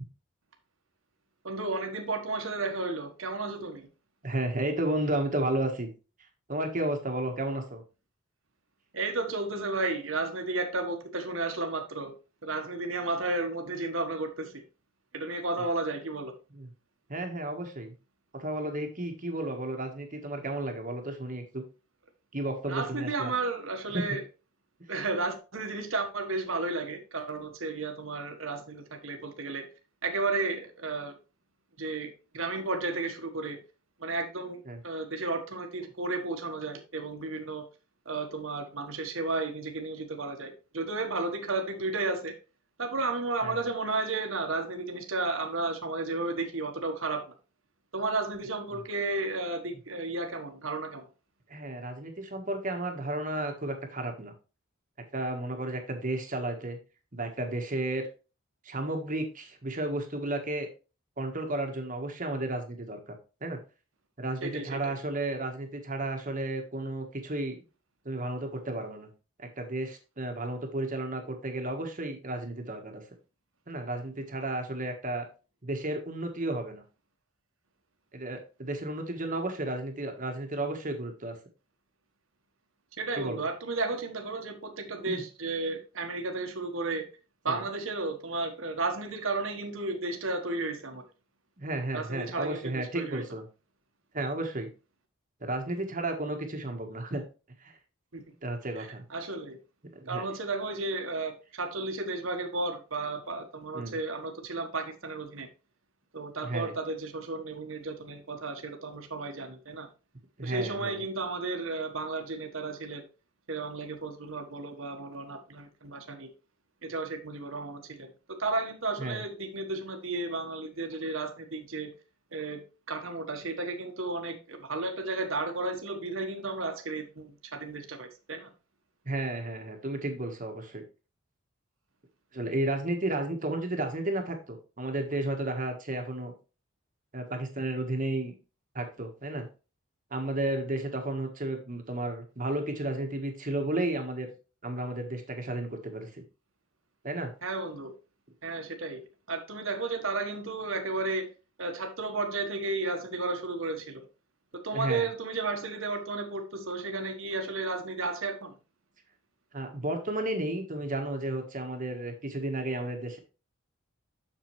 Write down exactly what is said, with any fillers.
বন্ধু, অনেকদিন পর তোমার সাথে দেখা হইলো। কেমন আছো তুমি? হ্যাঁ, এই তো বন্ধু, আমি তো ভালো আছি। তোমার কি অবস্থা, বলো কেমন আছো? এই তো চলতেছে ভাই। রাজনৈতিক একটা বক্তৃতা শুনে আসলাম মাত্র। রাজনীতি নিয়ে মাথার মধ্যে চিন্তা ভাবনা করতেছি। এটা নিয়ে কথা বলা যায়, কি বলো? হুম। হ্যাঁ হ্যাঁ, অবশ্যই। কথা বলো দেখি, কি কি বলো বলো, রাজনীতি তোমার কেমন লাগে বলো তো শুনি একটু। কি বক্তব্য শুনে রাজনীতি আসলা? আমার আসলে রাজনীতি জিনিসটা আমার বেশ ভালোই লাগে, কারণ হচ্ছে গিয়া তোমার রাজনীতি থাকলে বলতে গেলে একেবারে আহ, যে গ্রামীণ পর্যায় থেকে শুরু করে মানে একদম হ্যাঁ আহ, দেশের অর্থনীতির কোরে পৌঁছানো যায় এবং বিভিন্ন আহ, তোমার মানুষের সেবায় নিজেকে নিয়োজিত করা যায়। যদিও এর ভালো দিক খারাপ দিক দুইটাই আছে, তারপরে আমি ম- আমার হ্যাঁ। কাছে মনে হয় যে না, রাজনীতি জিনিসটা আমরা সমাজে যেভাবে দেখি অতটাও খারাপ না। তোমার রাজনীতি সম্পর্কে আহ, দিক আহ, ইয়া কেমন, ধারণা কেমন? হ্যাঁ, রাজনীতি সম্পর্কে আমার ধারণা খুব একটা খারাপ না। একটা, মনে করো যে একটা দেশ চালাতে বা একটা দেশের সামগ্রিক বিষয়বস্তুগুলাকে কন্ট্রোল করার জন্য অবশ্যই আমাদের রাজনীতি দরকার, তাই না? রাজনীতি সেটাই ছাড়া সেটাই। আসলে রাজনীতি ছাড়া আসলে কোনো কিছুই তুমি ভালো মতো করতে পারবে না। একটা দেশ আহ, ভালো মতো পরিচালনা করতে গেলে অবশ্যই রাজনীতি দরকার আছে, তাই না? রাজনীতি ছাড়া আসলে একটা দেশের উন্নতিও হবে না। এটা, দেশের উন্নতির জন্য অবশ্যই রাজনীতি রাজনীতির অবশ্যই গুরুত্ব আছে। কি সেটাই বন্ধু, বলো? আর তুমি দেখো, চিন্তা করো যে প্রত্যেকটা দেশ, যে আমেরিকা থেকে শুরু করে হ্যাঁ বাংলাদেশেরও তোমার আহ, রাজনীতির কারণেই কিন্তু দেশটা তৈরি হয়েছে আমাদের। হ্যাঁ হ্যাঁ হ্যাঁ, রাজনীতি ছাড়া কিন্তু অবশ্যই, হ্যাঁ দেশ ঠিক তৈরি হইতো বলছো। না। হ্যাঁ অবশ্যই, রাজনীতি ছাড়া কোনো কিছু সম্ভব না। এটা হচ্ছে কথা। আসলে কারণ হ্যাঁ। হচ্ছে দেখো, ওই যে সাতচল্লিশে দেশভাগের পর বা বা- তোমার হুম। হচ্ছে আমরা তো ছিলাম পাকিস্তানের অধীনে। তো তারপর হ্যাঁ তাদের যে শোষণ এবং নির্যাতনের কথা সেটা তো আমরা সবাই জানি, তাই না? তো সেই হ্যাঁ সময় হ্যাঁ কিন্তু আমাদের আহ, বাংলার যে নেতারা ছিলেন, শেরে বাংলাকে ফজলুল হক বলো বা মৌলানা আব্দুল হামিদ খান ভাসানী, এছাড়াও শেখ মুজিবুর রহমানও ছিলেন। তো তারা কিন্তু আসলে হ্যাঁ দিক নির্দেশনা দিয়ে বাঙালিদের যে রাজনৈতিক যে আহ, কাঠামোটা, সেটাকে কিন্তু অনেক ভালো একটা জায়গায় দাঁড় করাইছিল, বিধায় কিন্তু আমরা আজকের এই স্বাধীন দেশটা পাইছি, তাই না? হ্যাঁ হ্যাঁ হ্যাঁ, তুমি ঠিক বলছো অবশ্যই। আসলে এই রাজনীতি রাজনীতি তখন যদি রাজনীতি না থাকতো, আমাদের দেশ হয়তো দেখা যাচ্ছে এখনো আহ, পাকিস্তানের অধীনেই থাকতো, তাই না? আমাদের দেশে তখন হচ্ছে উম, তোমার ভালো কিছু রাজনীতিবিদ ছিল বলেই আমাদের আমরা আমাদের দেশটাকে স্বাধীন করতে পেরেছি, তাই না? হ্যাঁ বন্ধু, হ্যাঁ সেটাই। আর তুমি দেখো যে তারা কিন্তু একেবারে আহ, ছাত্র পর্যায় থেকেই রাজনীতি করা শুরু করেছিল। তো হ্যাঁ। তোমাদের, তুমি যে ভার্সিটিতে বর্তমানে পড়তেছো, সেখানে কি আসলে রাজনীতি আছে এখন? আহ, বর্তমানে নেই। তুমি জানো যে হচ্ছে আমাদের কিছুদিন আগে আমাদের দেশে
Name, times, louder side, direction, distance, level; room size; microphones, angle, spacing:
voice 1, 1.4-3.9 8.9-12.1 12.4-14.6 15.1-16.4 22.7-24.2 24.9-29.7 30.0-31.2 31.8-33.6 34.0-37.7 38.0-42.3 42.8-47.3 47.9-51.1 64.4-64.9 83.0-87.1 87.4-91.0 91.9-93.3 98.1-98.2 99.1-99.6 100.1-105.5 106.1-109.9 110.4-113.1 113.5-116.3 116.8-118.1 118.4-121.9 122.3-122.6 122.9-128.5 147.4-147.9 148.4-149.0 149.3-151.3 151.6-154.1 154.6-158.5, right 3 dB, 75° right, 1.4 m, -33 dB
voice 2, 4.2-5.9 6.5-7.8 16.5-16.7 17.1-17.9 18.3-21.6 22.3-23.3 23.9-24.2 34.7-34.8 43.4-43.6 48.7-48.8 51.5-54.3 55.1-56.8 57.1-58.0 58.6-60.7 61.2-63.1 63.4-63.6 64.2-67.6 68.0-69.1 69.4-73.0 73.7-75.2 75.6-76.8 78.1-81.4 83.2-83.4 85.0-85.2 87.5-87.6 91.6-93.4 94.1-94.7 95.4-97.2 97.6-97.7 98.4-99.0 99.9-100.3 103.7-104.0 106.4-106.7 110.4-111.0 119.0-119.2 129.0-130.8 132.3-136.3 137.1-138.3 138.7-139.5 140.1-144.3 144.6-146.2 147.0-147.3 154.7-155.1 159.5-163.2, right 1 dB, 40° right, 1.4 m, -33 dB
7.4 x 6.7 x 3.2 m
head